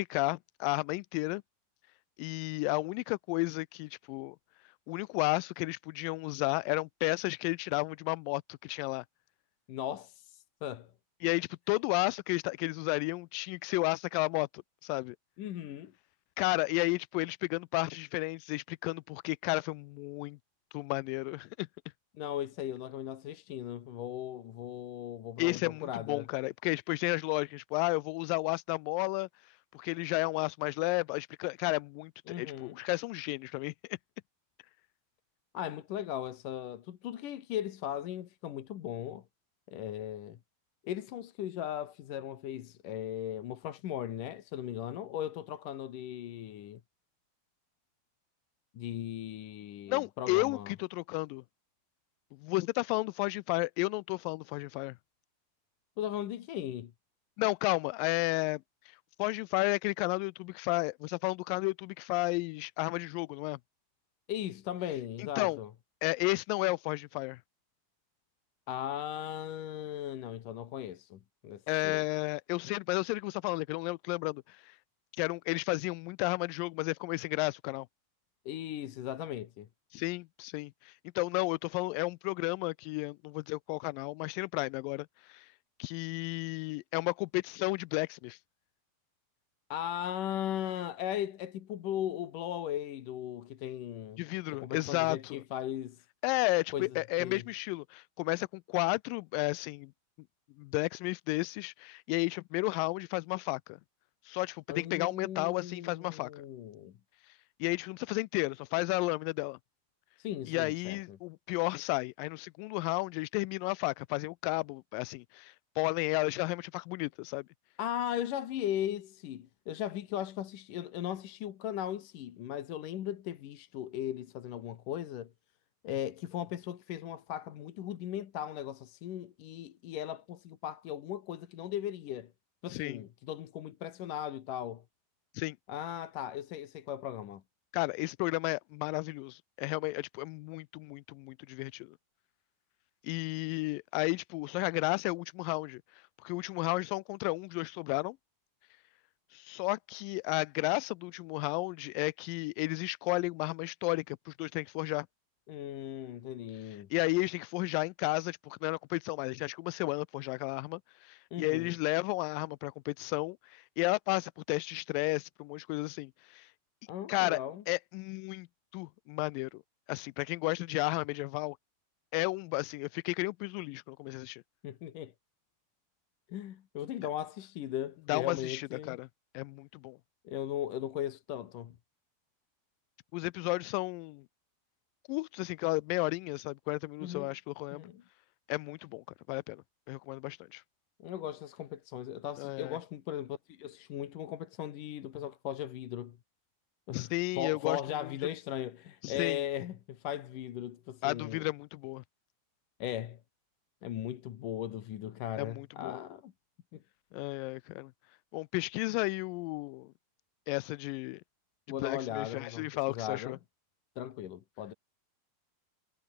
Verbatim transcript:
fabricar a arma inteira e a única coisa que, tipo, o único aço que eles podiam usar eram peças que eles tiravam de uma moto que tinha lá. Nossa. E aí, tipo, todo o aço que eles, que eles usariam tinha que ser o aço daquela moto, sabe? Uhum. Cara, e aí, tipo, eles pegando partes diferentes e explicando por quê, cara, foi muito maneiro. Não, isso aí, eu não acabei não assistindo. Vou, vou, vou Esse é muito bom, cara. Porque depois tem as lógicas, tipo, ah, eu vou usar o aço da mola porque ele já é um aço mais leve. Explica... Cara, é muito. Uhum. É, tipo, os caras são gênios pra mim. Ah, é muito legal essa. Tudo, tudo que, que eles fazem fica muito bom. É... Eles são os que já fizeram uma vez é... uma Frostmourne, né? Se eu não me engano. Ou eu tô trocando de. De. Não, programa. Eu que tô trocando. Você tá falando do Forged Fire, eu não tô falando do Forged Fire. Tu tá falando de quem? Não, calma. É... Forged Fire é aquele canal do YouTube que faz. Você tá falando do canal do YouTube que faz arma de jogo, não é? Isso, também. Então, é, esse não é o Forged Fire. Ah, não, então não conheço. É, eu sei, mas eu sei do que você tá falando, que eu não lembro, tô lembrando. Que eram, eles faziam muita arma de jogo, mas aí ficou meio sem graça o canal. Isso, exatamente. Sim, sim. Então, não, eu tô falando, é um programa que, eu não vou dizer qual canal, mas tem no Prime agora, que é uma competição de blacksmith. Ah, é, é tipo o, blow, o Blowaway do que tem... De vidro, exato. Que faz é, tipo, é, é o mesmo estilo. Começa com quatro, é, assim, blacksmith desses, e aí, tipo, primeiro round faz uma faca. Só, tipo, tem que pegar um metal assim e faz uma faca. E aí, tipo, não precisa fazer inteiro, só faz a lâmina dela. Sim, sim, e aí, certo. O pior sai. Aí no segundo round, eles terminam a faca, fazem o cabo, assim, polem ela, deixam realmente a faca bonita, sabe? Ah, eu já vi esse. Eu já vi que eu acho que eu assisti. Eu, eu não assisti o canal em si, mas eu lembro de ter visto eles fazendo alguma coisa. É, que foi uma pessoa que fez uma faca muito rudimentar, um negócio assim, e, e ela conseguiu partir alguma coisa que não deveria. Assim, sim. Que todo mundo ficou muito pressionado e tal. Sim. Ah, tá. Eu sei, eu sei qual é o programa. Cara, esse programa é maravilhoso. É realmente, é, tipo, é muito, muito, muito divertido. E aí, tipo, só que a graça é o último round. Porque o último round é só um contra um, os dois sobraram. Só que a graça do último round é que eles escolhem uma arma histórica pros dois terem que forjar. Hum, entendi. E aí eles têm que forjar em casa, tipo, porque não é na competição mais. Eles têm acho que uma semana pra forjar aquela arma. Uhum. E aí eles levam a arma pra competição e ela passa por teste de estresse, por um monte de coisas assim. E, ah, cara, legal. É muito maneiro. Assim, pra quem gosta de arma medieval, é um, assim, eu fiquei que nem um piso do lixo quando eu comecei a assistir. Eu vou ter que dar uma assistida. Dá uma assistida, cara. É muito bom. Eu não, eu não conheço tanto. Os episódios são curtos, assim, aquela meia horinha, sabe? quarenta minutos, uhum. Eu acho, pelo que eu lembro. Uhum. É muito bom, cara. Vale a pena. Eu recomendo bastante. Eu gosto dessas competições. Eu, tava, é. eu gosto muito, por exemplo, eu assisto muito uma competição de, do pessoal que forja vidro. Sim, For, eu gosto. Forjar vidro é estranho. Sim. É, faz vidro. Tipo assim, a do vidro é muito boa. É. É muito boa do vidro, cara. É muito boa. Ah. É, é, cara. Bom, pesquisa aí o... essa de, de Blacksmith e fala o que você achou. Tranquilo, pode.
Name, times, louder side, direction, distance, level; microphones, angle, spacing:
voice 1, 0.0-1.4 2.2-4.4 4.9-9.0 11.2-15.2 16.4-20.4 20.7-21.7 25.4-29.3 29.7-33.7 49.9-51.4 52.4-55.0 57.4-58.6 59.2-63.6 65.2-65.6 66.0-67.4 71.7-74.4 75.2-77.9 79.9-85.5 85.8-88.4 94.2-95.4 96.2-99.9 100.6-103.8 104.3-106.3 107.6-109.6 110.5-117.5 132.7-133.0 135.4-135.6 137.7-142.0 143.0-145.8 146.2-148.2 149.3-155.1 156.9-160.8 161.1-166.5 167.1-167.4 167.7-168.5 168.7-169.6 169.9-171.6 172.1-174.4 178.1-179.1 179.3-180.0 183.1-184.2 185.1-187.8 188.5-190.6 192.4-192.8 196.9-197.8 199.0-199.4 201.0-202.0 205.4-206.0 207.1-207.9 208.3-209.9 210.5-211.2 211.8-213.4, left 24 dB, 80° left, 2.1 m, -32 dB
voice 2, 9.7-10.9 15.4-15.9 22.2-26.3 32.3-32.8 35.5-39.2 39.7-40.4 40.8-46.8 48.7-50.7 56.0-56.9 64.3-65.7 68.7-72.0 78.5-79.7 89.7-94.2 94.5-96.0 96.7-97.5 104.7-107.0 110.2-111.2 117.8-125.3 125.8-132.3 132.6-134.8 135.7-137.4 155.5-156.9 161.3-161.7 166.9-167.6 174.6-175.1 176.3-179.0 180.2-181.8 187.0-187.3 187.7-188.0 191.0-196.2 196.9-201.5 202.8-203.2 203.8-206.3 206.7-206.8 211.7-213.4 214.0-214.7, left 11 dB, 65° left, 2.8 m, -38 dB
omnidirectional pair, 4.3 m